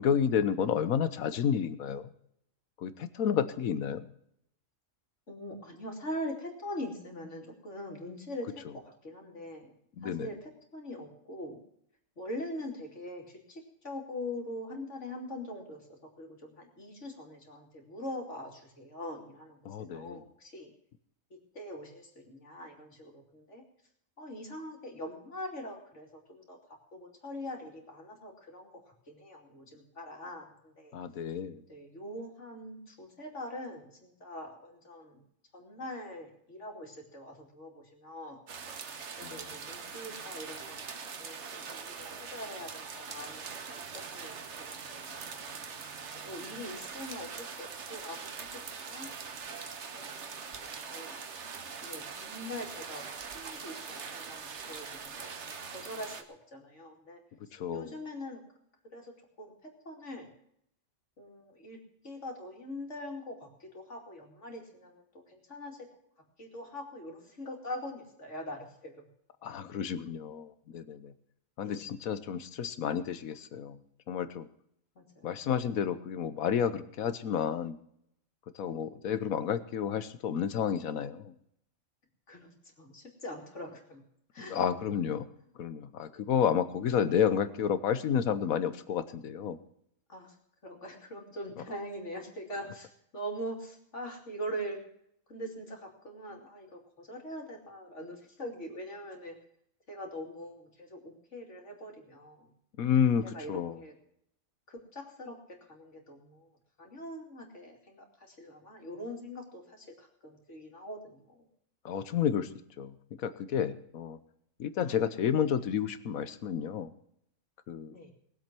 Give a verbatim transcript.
공격이 되는 건 얼마나 잦은 일인가요? 거기 패턴 같은 게 있나요? 어 아니요. 차라리 패턴이 있으면은 쪼끔 눈치를 챌 것 그쵸. 같긴 한데 사실 네네. 패턴이 없고 원래는 되게 규칙적으로 한 달에 한 번 정도였어서 그리고 좀 한 이 주 전에 저한테 물어봐 주세요, 일하는 어 곳에서. 네. "혹시 이때 오실 수 있냐?" 이런 식으로. 근데 어 이상하게 연말이라 그래서 좀 더 바쁘고 처리할 일이 많아서 그런 것 같긴 해요, 요즘 따라. 근데 아 네. 네 요 한 두세 달은 진짜 완전 전날 일하고 있을 때 와서 물어보시면 되게 뭐 눈치가 이래서 '어 좀 미리 해 둬야 되나?' 아니면 뭐 어떻게 좀 뭐 일이 있으면 어쩔 수 없고 나가야겠지만 어 뭐 네 정말 제가 필요도 있고 그러면 그거를 거절할 수가 없잖아요. 근데 그쵸. 요즘에는 그 그래서 쪼끔 패턴을 어 읽기가 더 힘든 것 같기도 하고 연말이 지나면 또 괜찮아질 것 같기도 하고 요런 생각도 하고는 있어요, 나름대로. 아 그러시군요. 네네네. 아 근데 진짜 좀 스트레스 많이 되시겠어요. 정말 좀 맞아요. 말씀하신 대로 그게 뭐 말이야 그렇게 하지만 그렇다고 뭐 "네 그럼 안 갈게요." 할 수도 없는 상황이잖아요. 그렇죠. 쉽지 않더라고요. 아 그럼요. 그럼요. 아 그거 아마 거기서 "네 안 갈게요."라고 할 수 있는 사람도 많이 없을 것 같은데요. 아 그런가요? 그럼 좀 어. 다행이네요. 제가 너무 아 이거를 근데 진짜 가끔은 '아 이걸 거절해야 되나.'라는 생각이 왜냐면은 제가 너무 계속 오케이를 해 버리면 음 제가 그쵸. 이렇게 급작스럽게 가는 게 너무 당연하게 생각하시려나 요런 생각도 사실 가끔 들긴 하거든요. 어 충분히 그럴 수 있죠. 그러니까 그게 어 일단 제가 제일 먼저 드리고 싶은 말씀은요. 그 네.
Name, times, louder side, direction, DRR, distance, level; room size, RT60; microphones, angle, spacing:
voice 1, 0.0-2.1 2.8-4.1 10.0-10.3 19.6-20.2 30.9-31.6 39.2-39.4 57.5-58.0 69.4-71.1 71.6-73.8 74.1-74.5 75.2-77.8 78.5-81.3 84.4-85.3 85.6-89.6 102.8-103.8 111.8-112.5 112.8-114.2 114.6-116.9 117.7-117.9, left 8 dB, 85° left, 13 dB, 1.3 m, -30 dB
voice 2, 5.3-9.7 10.0-11.6 12.2-20.7 21.3-23.6 24.2-26.6 26.9-30.9 31.7-35.2 35.5-38.4 39.2-43.6 43.9-45.4 46.1-49.1 49.9-50.6 50.9-51.1 51.8-53.1 53.3-55.2 55.7-57.2 57.7-58.4 58.8-60.3 61.2-61.8 62.0-65.8 66.4-69.1 71.6-72.0 74.9-75.5 82.3-84.0 84.3-84.6 90.1-90.4 90.6-94.8 95.3-99.4 99.9-102.5 103.2-103.9 104.7-106.5 106.8-111.5 117.9-118.1, left 1 dB, 55° left, 1 dB, 3.1 m, -43 dB
sound 1, 38.5-56.2, right 5 dB, 55° right, 1.4 m, -42 dB
19.5 x 7.8 x 6.0 m, 0.71 s
omnidirectional pair, 1.4 m